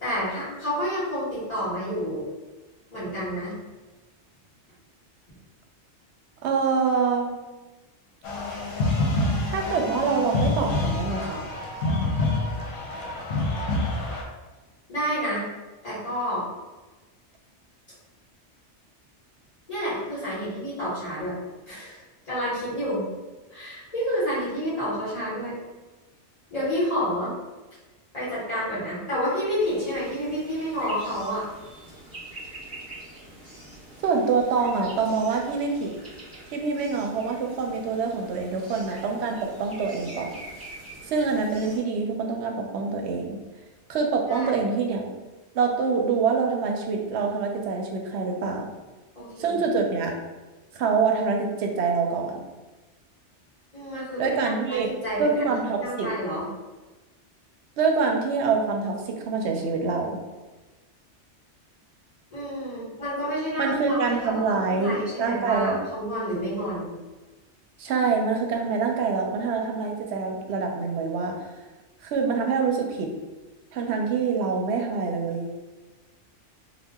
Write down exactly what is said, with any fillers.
แต่เขาก็ยังคงติดต่อมาอยู่เหมือนกันนะเออถ้าเกิดว่าเราลองไม่ตอบได้ไหมคะได้นะแต่ก็นี่แหละคือสาเหตุที่พี่ตอบช้าด้วยกำลังคิดอยู่นี่คือสาเหตุที่พี่ตอบเขาช้าด้วยเดี๋ยวพี่ขอไปจัดการก่อนนะแต่ว่าพี่ไม่ผิดใช่ไหมที่พี่พี่ไม่มองเขาอะส่วนตัวตองอะตองมองว่าพี่ไม่ผิดที่พี่ไม่งอเพราะว่าทุกคนมีตัวเลือกของตัวเองทุกคนนะต้องการปกป้องตัวเองก่อนซึ่งอันนั้นเป็นเรื่องที่ดีทุกคนต้องการปกป้องตัวเองคือปกป้องตัวเองที่เนี่ยเราต้องดูว่าเราทำลายชีวิตเราทำลายจิตใจชีวิตใครหรือเปล่าซึ่งจุดๆเนี้ยเขาทำลายจิตใจเราก่อนด้วยการที่ด้วยความท็อกซิกด้วยความที่เอาความท็อกซิกเข้ามาใช้ชีวิตเราอืมมันก็ไม่ใช่มันคือการทำลายร่างกายเขางอนหรือไม่งอนใช่มันคือการทำลายร่างกายเรามันทำให้ทำลายจิตใจระดับหนึ่งเลยว่าคือมันทำให้เรารู้สึกผิดทั้งๆที่เราไม่ทำอะไรเลย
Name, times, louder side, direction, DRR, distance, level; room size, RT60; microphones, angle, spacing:
voice 1, 0.0-2.3 2.9-3.5 14.9-15.4 15.8-16.4 19.7-21.3 21.7-23.1 23.5-25.5 26.5-27.3 28.1-31.4 44.3-44.6 49.1-49.6 53.7-56.5 62.3-66.9, equal, 35° left, -13 dB, 1.2 m, -29 dB
voice 2, 6.4-7.4 9.4-11.4 34.0-35.9 36.5-40.3 41.1-43.4 43.9-45.1 45.5-48.7 49.4-50.1 50.8-52.4 54.2-54.9 55.2-56.1 57.8-60.1 63.6-65.8 67.8-71.3 72.0-73.1 73.7-75.5, right 4 dB, 70° right, 2 dB, 0.8 m, -25 dB
sound 1, 8.2-14.2, left 2 dB, 80° left, 1.0 m, -27 dB
sound 2, 29.6-41.8, right 2 dB, 10° right, 1.2 m, -45 dB
2.8 x 2.1 x 3.4 m, 1.2 s
omnidirectional pair, 1.2 m